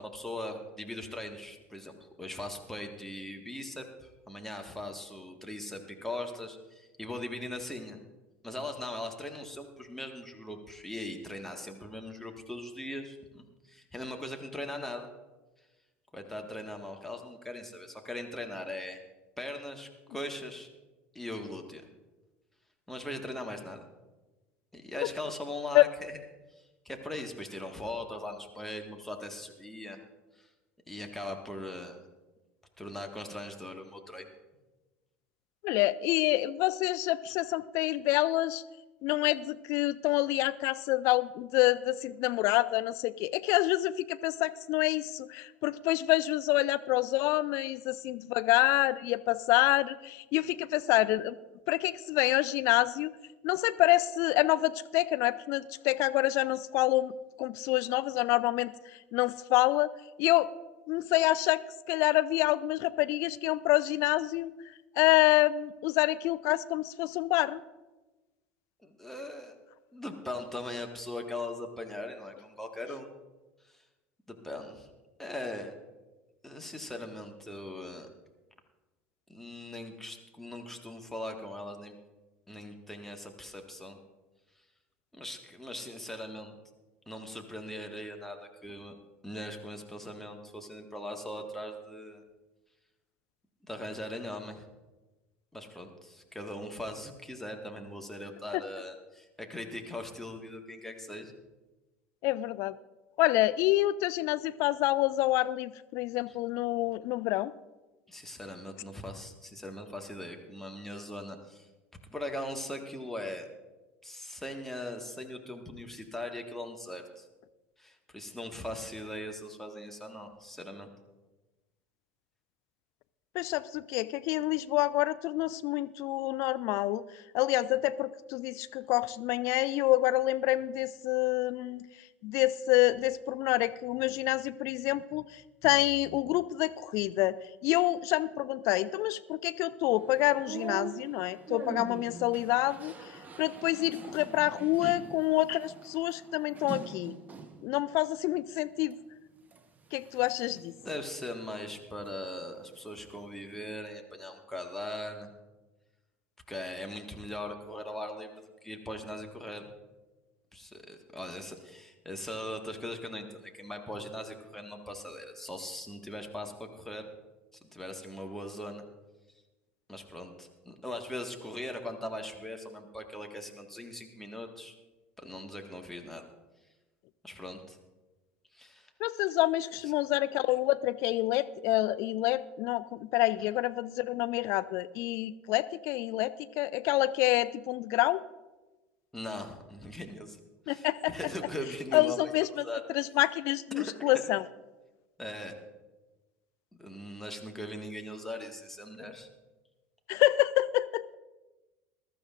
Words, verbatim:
Uma pessoa divide os treinos, por exemplo, hoje faço peito e bíceps, amanhã faço tríceps e costas e vou dividindo assim. Mas elas não, elas treinam sempre os mesmos grupos. E aí, treinar sempre os mesmos grupos todos os dias é a mesma coisa que não treinar nada. Vai estar a treinar mal, que elas não querem saber, só querem treinar é pernas, coxas e o glúteo. Não as vejo a treinar mais nada. E acho que elas só vão lá que é, que é para isso. Depois tiram fotos lá no espelho, uma pessoa até se desvia e acaba por, uh, por tornar constrangedor o meu treino. Olha, e vocês, a percepção que têm delas não é de que estão ali à caça de, de, de, assim, de namorada ou não sei o quê. É que às vezes eu fico a pensar que se não é isso, porque depois vejo-os a olhar para os homens assim devagar e a passar e eu fico a pensar, para que é que se vem ao ginásio? Não sei, parece a nova discoteca, não é? Porque na discoteca agora já não se fala com pessoas novas, ou normalmente não se fala, e eu comecei a achar que se calhar havia algumas raparigas que iam para o ginásio uh, usar aquilo quase como se fosse um bar. Uh, depende também a pessoa que elas apanharem, não é como qualquer um. Depende. É, sinceramente, eu nem costumo, não costumo falar com elas, nem, nem tenho essa percepção. Mas, mas sinceramente, não me surpreenderia nada que mulheres com esse pensamento fossem para lá só atrás de, de arranjarem homem. Mas pronto, cada um faz o que quiser, também não vou ser eu estar a, a criticar o estilo de vida de quem quer que seja. É verdade. Olha, e o teu ginásio faz aulas ao ar livre, por exemplo, no, no verão? Sinceramente não faço, sinceramente não faço ideia, como a minha zona, porque para Bragança aquilo é, sem, a, sem o tempo universitário, aquilo é um deserto. Por isso não faço ideia se eles fazem isso ou não, sinceramente. Pois sabes o quê? Que aqui em Lisboa agora tornou-se muito normal. Aliás, até porque tu dizes que corres de manhã e eu agora lembrei-me desse, desse, desse pormenor. É que o meu ginásio, por exemplo, tem o grupo da corrida. E eu já me perguntei, então mas porquê é que eu estou a pagar um ginásio, não é? Estou a pagar uma mensalidade para depois ir correr para a rua com outras pessoas que também estão aqui. Não me faz assim muito sentido. O que é que tu achas disso? Deve ser mais para as pessoas conviverem, apanhar um bocado de ar, porque é, é muito melhor correr ao ar livre do que ir para o ginásio correr. Olha, essa, essa é outras coisas que eu não entendo, é quem vai para o ginásio correr numa passadeira, só se não tiver espaço para correr, se não tiver assim uma boa zona. Mas pronto, eu às vezes corria quando estava a chover, só mesmo para aquele aquecimentozinho, cinco minutos, para não dizer que não fiz nada. Mas pronto. Vocês homens costumam usar aquela outra que é elétrica, elet, não, espera aí, agora vou dizer o nome errado, eclética, elétrica, aquela que é tipo um degrau? Não, ninguém usa. Eles são mesmo outras máquinas de musculação. É, acho que nunca vi ninguém usar isso, isso é mulheres.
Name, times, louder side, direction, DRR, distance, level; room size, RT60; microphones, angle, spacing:
voice 1, 0.0-8.0 8.4-15.1 16.1-19.0 19.4-20.7 21.1-21.8 22.9-23.9 24.7-26.2 26.6-30.0 30.3-30.5 30.9-32.0 32.8-34.3 68.8-69.5 69.9-73.1 73.7-73.8 74.3-74.9 75.2-75.7 76.4-78.1 79.3-82.0 82.5-84.0 85.1-86.5 87.1-89.0 89.2-92.2 93.6-94.6 95.5-101.3 106.3-106.4 108.1-111.7 112.1-113.5 114.0-117.3 117.8-120.9 144.8-144.9 150.8-155.3 156.5-159.7 160.5-167.1 167.6-168.8 169.9-174.8 175.2-176.3 177.2-177.8 178.5-178.9 179.8-179.9 189.1-190.4 190.7-192.8 193.7-194.3 195.2-195.6 196.8-199.3, left 1 dB, 5° left, 3 dB, 1.7 m, -40 dB
voice 2, 35.6-38.6 39.0-51.4 51.7-53.1 53.4-57.1 57.4-58.7 59.1-59.9 60.2-60.5 60.9-61.6 61.9-64.5 65.0-67.6 98.5-98.6 102.2-102.8 103.2-107.5 123.3-127.0 127.3-131.8 132.2-142.9 143.4-147.2 147.6-149.0 149.9-150.7 179.0-188.2 190.7-191.1 191.9-192.6 192.9-194.4 200.1-201.2, left 17 dB, 50° left, 15 dB, 0.4 m, -27 dB
sound 1, 139.8-147.7 148.2-148.9 149.4-152.3 152.6-153.8, right 4 dB, 25° right, 1.1 m, -44 dB
21.0 x 12.5 x 2.5 m, 1.1 s
figure-of-eight pair, 70°, 7 cm